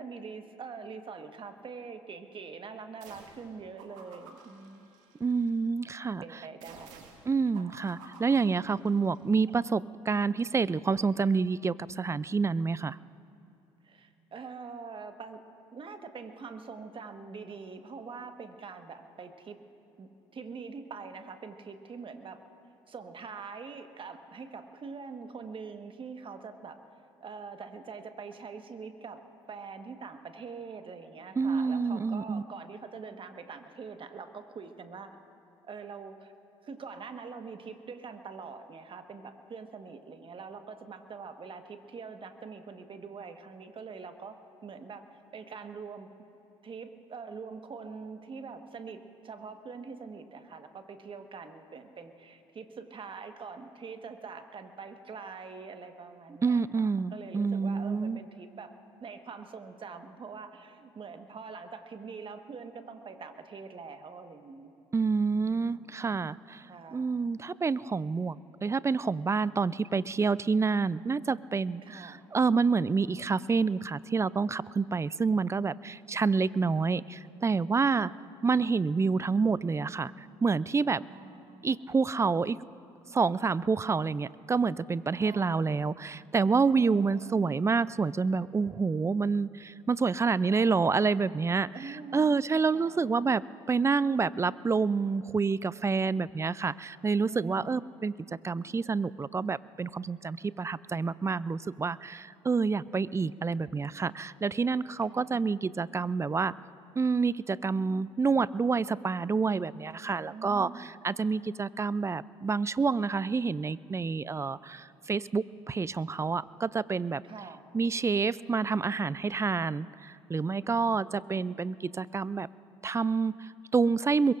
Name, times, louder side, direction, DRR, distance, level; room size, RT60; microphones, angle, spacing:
voice 1, 0.0-4.9 6.2-7.0 7.5-7.7 13.8-15.4 15.7-19.6 20.0-22.4 22.9-26.8 27.2-29.2 29.5-35.2 35.6-36.3 36.6-46.1 46.6-58.7 59.0-64.7 65.3-65.8 66.7-67.1 71.8-72.2 77.7-78.3 81.1-81.7 85.2-85.6 86.7-87.5 90.5-90.8 91.7-92.3 92.7-93.0 97.3-97.8 105.1-105.3 110.3-110.9 117.2-117.6 120.5-121.6, right 5 dB, 40° right, 7 dB, 1.4 m, -44 dB
sound 1, 3.0-3.5 3.8-5.5 6.6-9.2, right 5 dB, 75° right, 1.8 m, -53 dB
voice 2, 5.2-6.2 7.3-13.0 31.4-32.4 56.4-58.2 64.9-66.6 66.9-78.1 78.4-81.0 81.6-82.6 83.1-106.5 107.0-117.2 117.7-122.5 122.8-124.3, right 4 dB, 20° right, 19 dB, 0.4 m, -28 dB
25.0 x 22.0 x 2.6 m, 2.9 s
hypercardioid pair, 60°, 13 cm